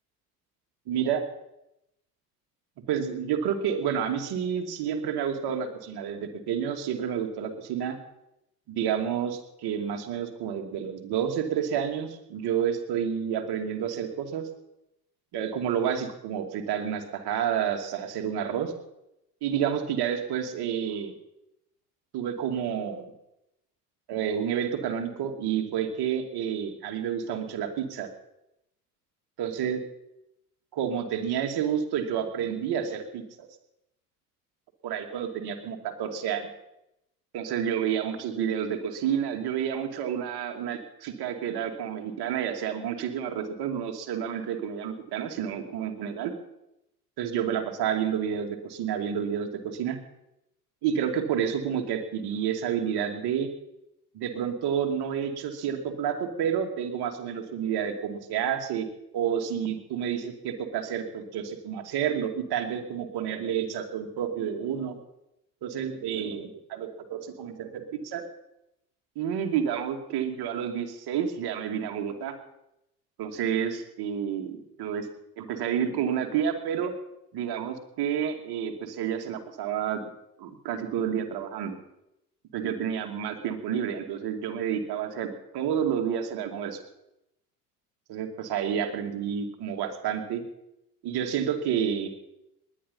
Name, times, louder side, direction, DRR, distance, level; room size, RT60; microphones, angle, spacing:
voice 1, 0.9-1.2 2.9-8.0 8.7-14.4 15.3-18.7 19.4-21.1 22.1-23.1 24.1-28.1 29.4-29.8 30.7-33.5 34.8-36.5 37.3-46.3 47.2-50.0 50.8-53.5 54.1-58.9 59.1-65.0 65.6-68.2 69.2-72.4 73.2-75.1 75.4-76.9 77.3-80.0 80.4-81.8 82.5-86.8 88.1-90.4 91.0-92.1, right 8 dB, 55° right, 4 dB, 2.6 m, -30 dB
20.0 x 10.0 x 5.6 m, 0.86 s
hypercardioid pair, 65°, 47 cm